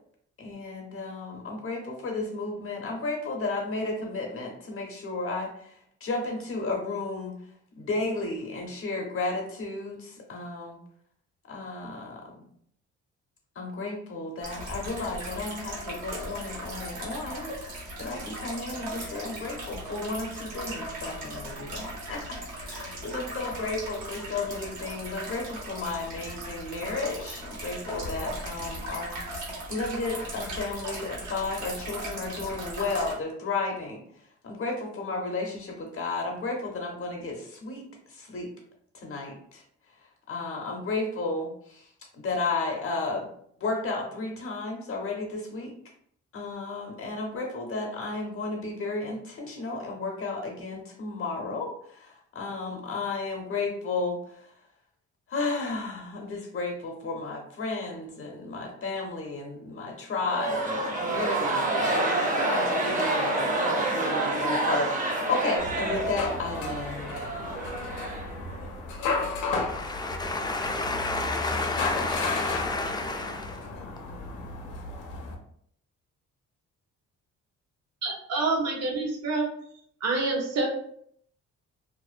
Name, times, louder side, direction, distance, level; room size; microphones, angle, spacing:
voice 1, 0.4-7.3 7.8-10.8 11.5-12.5 13.6-29.4 29.7-38.5 38.9-39.6 39.9-43.3 43.6-45.7 46.3-54.5 55.3-67.1, left 3 dB, 45° left, 0.6 m, -33 dB
sound 1, 14.4-33.1, right 1 dB, 80° right, 1.1 m, -38 dB
sound 2, 60.2-68.7, right 2 dB, 25° right, 0.6 m, -28 dB
sound 3, 65.6-75.4, left 3 dB, 90° left, 0.5 m, -34 dB
voice 2, 69.7-73.6, left 2 dB, 15° left, 0.4 m, -30 dB
voice 3, 78.0-79.5 80.0-80.7, right 3 dB, 55° right, 0.8 m, -27 dB
2.5 x 2.1 x 2.4 m
cardioid pair, 90°, 30 cm